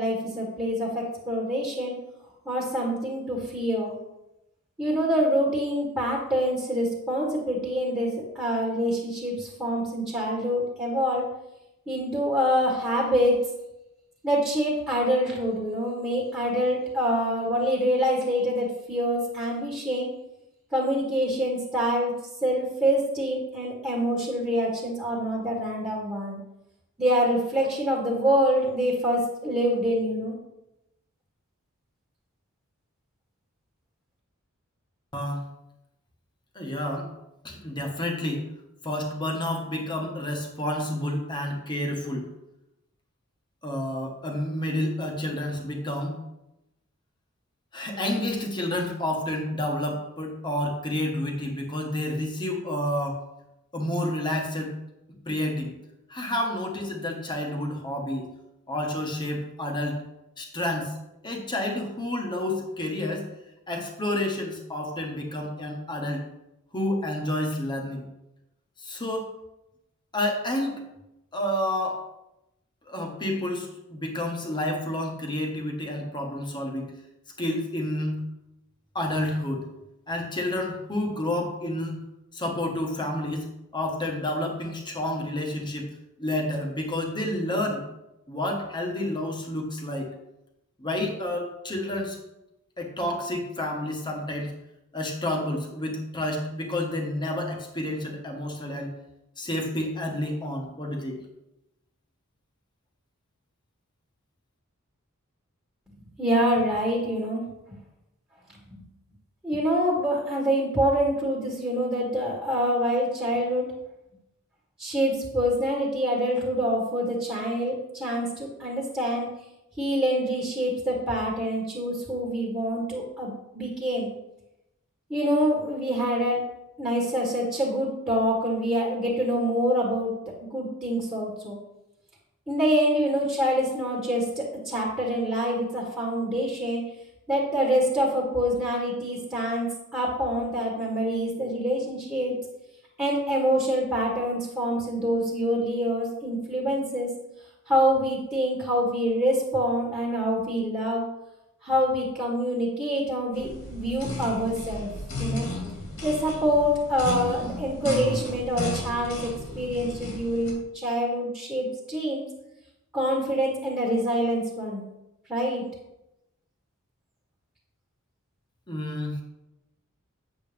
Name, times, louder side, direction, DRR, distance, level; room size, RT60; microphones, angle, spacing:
voice 1, 0.0-1.9 2.5-3.9 4.8-11.3 11.9-13.4 14.2-20.1 20.7-22.1 22.4-26.4 27.0-30.4 106.2-107.4 109.4-113.7 114.8-119.3 119.8-124.1 125.1-126.4 126.8-130.1 130.5-131.6 132.5-136.8 137.3-142.3 143.0-147.1 147.7-151.1 151.6-154.9 155.2-155.5 156.0-162.2 162.9-164.8 165.3-165.6, equal, 10° right, -5 dB, 1.8 m, -26 dB
voice 2, 35.1-35.4 36.5-37.1 37.4-38.4 38.8-42.3 43.6-46.2 47.7-53.2 53.7-54.8 55.2-55.7 56.1-58.3 58.7-60.0 60.4-61.0 61.2-63.3 63.7-66.2 66.7-68.0 68.8-69.3 70.1-70.8 71.3-72.0 72.9-76.9 77.4-78.2 78.9-79.7 80.1-82.0 82.3-83.5 83.7-85.9 86.2-87.8 88.3-90.1 90.8-92.2 92.8-94.5 94.9-98.9 99.4-101.2 168.7-169.2, left 1 dB, 20° left, 1 dB, 1.4 m, -29 dB
sound 1, 153.3-160.5, left 1 dB, 65° left, 2.6 m, -34 dB
8.7 x 7.5 x 3.4 m, 0.90 s
head